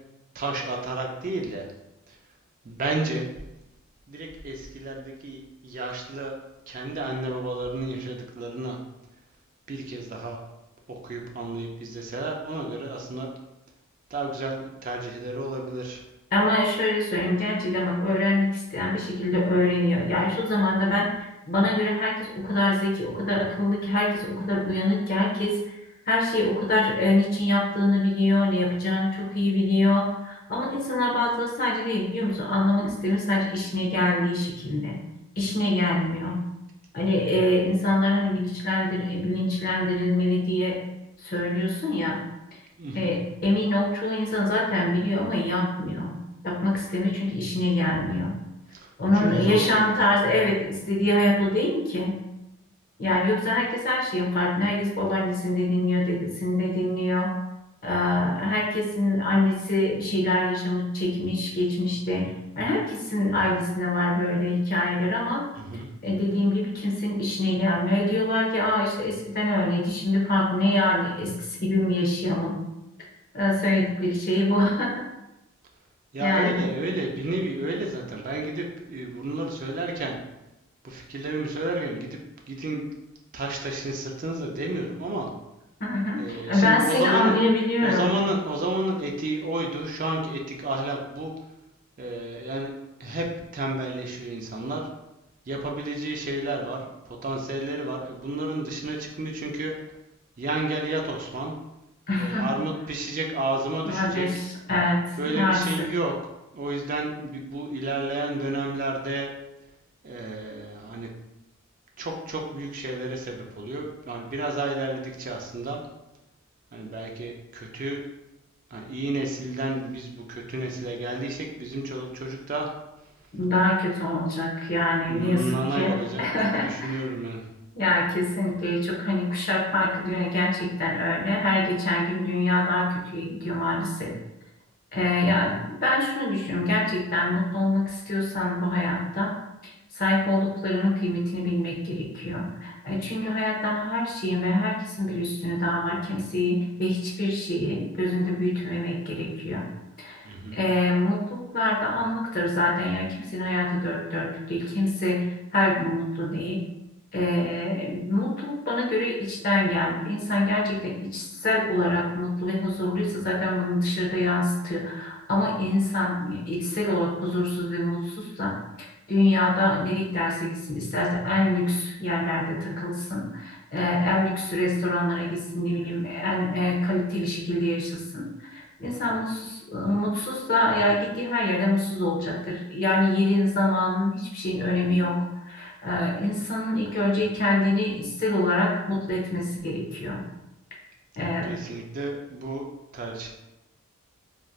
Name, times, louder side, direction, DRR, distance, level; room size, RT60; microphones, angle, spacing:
voice 1, 0.3-1.7 2.6-3.3 4.1-6.3 6.7-8.8 9.7-10.4 10.9-13.3 14.1-16.0 42.8-43.1 48.7-48.9 49.2-50.0 65.5-65.9 76.1-80.2 80.8-82.2 82.5-82.8 83.3-85.3 86.2-87.4 87.8-91.3 92.0-92.7 93.0-93.3 93.5-94.8 95.5-96.9 97.2-99.7 100.4-101.5 102.2-104.3 105.2-106.1 106.5-109.3 110.0-111.1 112.0-115.8 116.7-118.0 118.7-122.7 125.1-127.4 150.2-150.6 191.4-192.7 192.9-193.3, right 2 dB, 35° right, 1 dB, 0.4 m, -31 dB
voice 2, 16.3-25.6 26.1-35.0 35.4-36.4 36.9-40.8 41.2-42.2 42.9-46.1 46.4-48.3 49.0-52.1 53.0-57.3 57.8-62.3 62.6-65.5 66.0-72.6 73.3-75.0 76.2-76.7 85.8-88.2 102.1-102.6 103.8-105.9 123.3-127.0 127.7-134.1 134.9-139.3 139.9-149.6 150.0-150.2 150.5-155.2 155.5-156.6 157.1-168.5 169.1-185.2 185.5-190.2 191.2-191.5, left 1 dB, 40° left, -3 dB, 0.7 m, -25 dB
3.1 x 2.5 x 2.3 m, 0.91 s
head